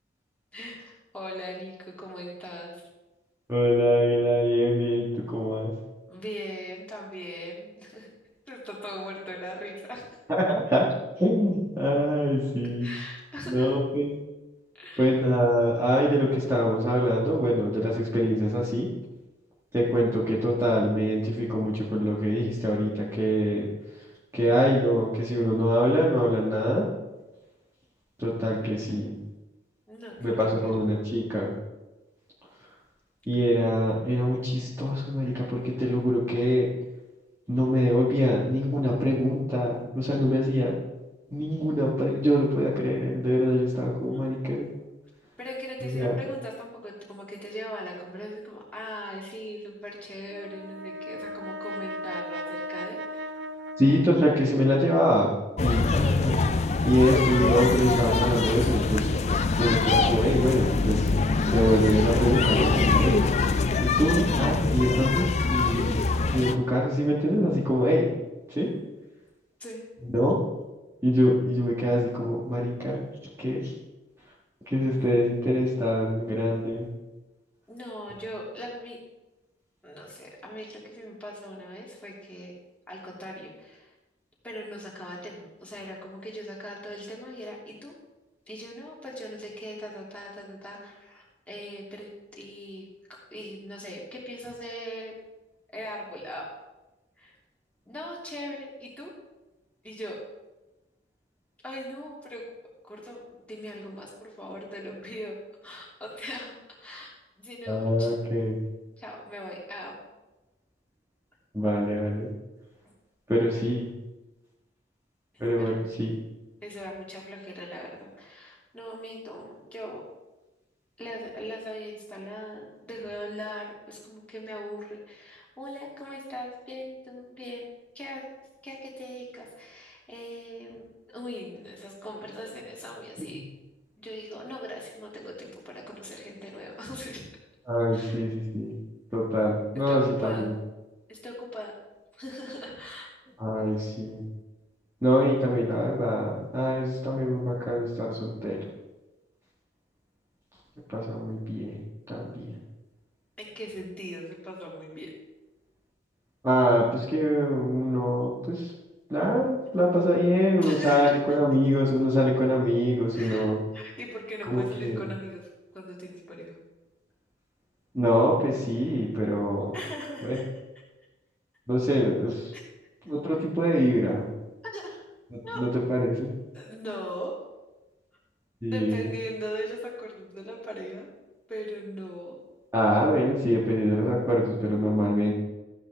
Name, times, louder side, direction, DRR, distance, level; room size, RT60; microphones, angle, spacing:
voice 1, 0.5-2.9 6.1-8.1 8.5-10.2 12.8-13.7 14.7-15.1 28.7-29.0 29.9-30.7 45.4-53.3 55.6-56.0 68.5-68.8 69.6-69.9 74.9-75.1 77.7-79.0 79.8-82.5 82.9-83.9 84.4-87.9 88.5-92.1 92.4-95.1 95.7-96.4 97.2-97.3 97.9-99.1 99.8-100.2 101.6-102.5 102.8-103.2 103.5-105.4 105.6-107.1 107.4-108.1 109.0-109.9 113.6-113.7 115.7-116.0 116.6-120.0 121.0-127.7 127.9-128.2 128.6-133.4 134.0-137.2 137.9-138.2 139.9-140.5 141.1-141.7 142.1-143.1 153.4-155.1 160.6-161.1 163.1-163.4 163.7-166.6 169.7-170.4 172.5-172.6 174.6-175.0 175.4-175.6 176.5-177.4 178.6-181.1 181.5-182.4, equal, 5° left, -5 dB, 2.8 m, -40 dB
voice 2, 3.5-5.7 10.3-10.9 11.2-12.9 13.5-14.1 15.0-18.9 19.7-24.1 24.3-26.9 28.2-29.1 30.2-31.5 33.3-36.7 37.5-40.8 41.3-44.7 45.8-46.1 53.8-59.1 59.6-61.1 61.5-63.2 63.8-68.1 68.5-68.7 70.1-70.4 71.0-73.1 73.4-73.7 74.7-76.9 107.7-108.6 111.5-112.3 113.3-113.9 115.4-116.2 133.2-133.4 137.7-138.8 139.1-140.6 143.4-144.2 145.0-148.6 150.9-151.8 152.1-152.6 156.4-158.7 159.1-163.6 164.5-165.0 167.9-169.8 170.2-170.4 171.7-172.5 173.1-174.3 175.3-176.4 178.6-179.1 182.7-185.3, equal, 15° right, -6 dB, 1.8 m, -25 dB
Brass instrument, 50.3-54.7, equal, 65° right, 0.6 m, -37 dB
sound 1, 55.6-66.6, left 4 dB, 35° left, 0.4 m, -24 dB
14.0 x 9.7 x 3.6 m, 1.1 s
head